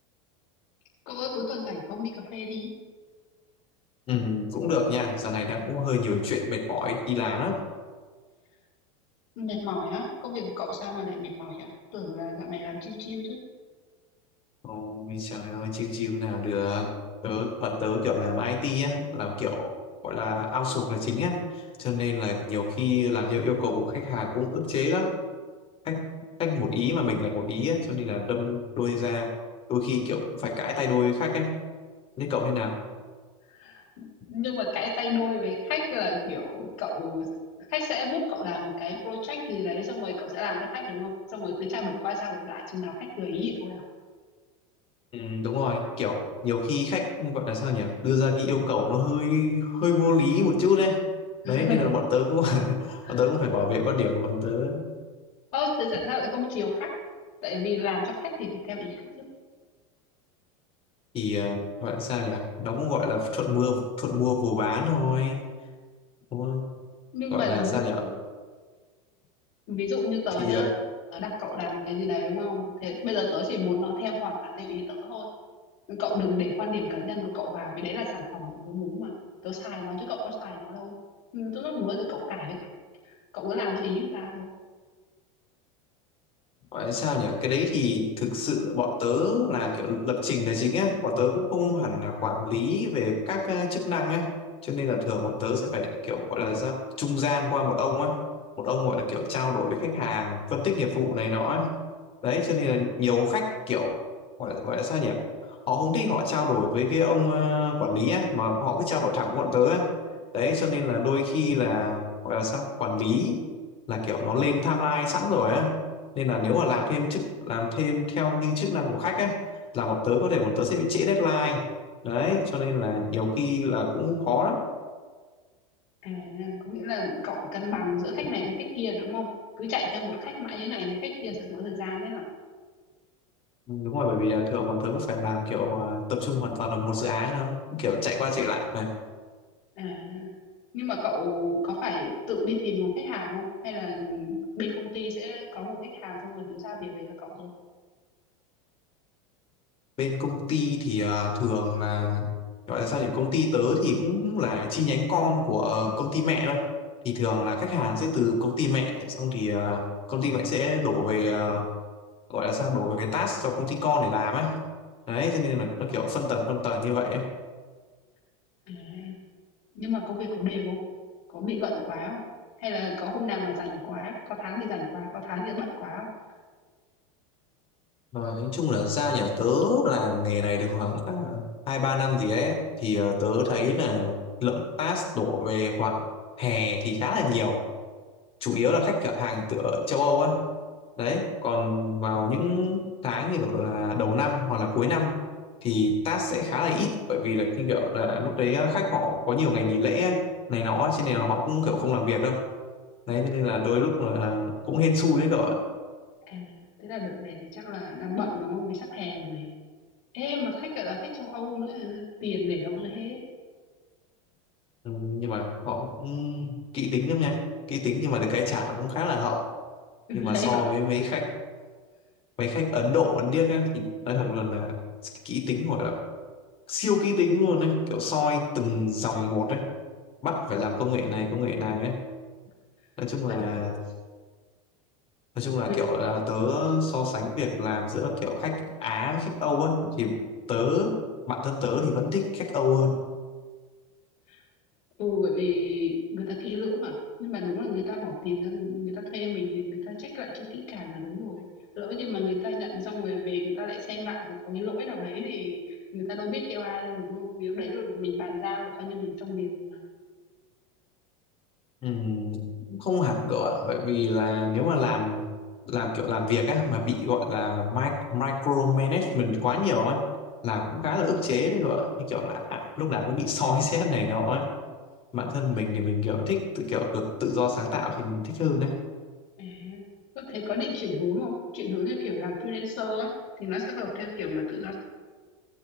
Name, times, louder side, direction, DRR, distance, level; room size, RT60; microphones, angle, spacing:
voice 1, 1.1-2.7 9.4-13.4 33.5-37.3 37.7-43.8 51.4-51.8 53.0-53.2 55.5-56.9 57.4-59.2 67.1-68.1 69.7-70.7 71.1-75.3 75.9-79.1 79.4-80.9 81.3-82.7 83.0-84.5 126.0-129.3 129.6-132.2 139.8-140.3 140.7-147.5 168.7-169.2 169.7-170.8 171.3-172.2 172.6-176.1 206.3-209.5 210.1-213.2 220.1-220.6 220.9-221.0 233.3-233.5 235.6-235.8 244.3-244.4 245.0-246.9 247.2-251.4 251.8-259.8 275.5-275.6 279.4-279.8 280.2-283.1 283.4-284.8, left 4 dB, 55° left, -6 dB, 3.5 m, -31 dB
voice 2, 4.1-7.6 14.6-16.9 17.2-19.7 20.0-25.1 25.8-26.0 26.4-29.3 29.7-31.6 32.2-32.7 45.1-51.0 51.4-54.8 61.1-65.4 66.3-66.7 67.3-68.0 70.4-70.7 86.7-94.3 94.6-98.2 98.6-101.7 102.2-104.0 104.4-105.2 105.5-109.9 110.3-113.4 113.9-115.8 116.1-119.4 119.7-121.6 122.0-124.6 133.7-138.9 150.0-152.3 152.7-156.7 157.0-161.7 162.3-164.6 165.1-167.2 178.1-186.0 186.4-187.6 188.4-190.5 191.0-195.2 195.6-202.4 203.1-205.6 214.8-217.4 217.7-219.5 220.1-221.3 222.4-224.7 225.2-226.0 226.7-229.7 230.2-232.0 233.0-233.7 235.3-240.2 240.5-241.0 241.3-243.0 261.8-265.3 265.6-270.0 270.4-274.5 275.1-278.7, left 5 dB, 35° left, 1 dB, 2.9 m, -26 dB
17.0 x 7.6 x 3.9 m, 1.5 s
supercardioid pair, 110°, 17 cm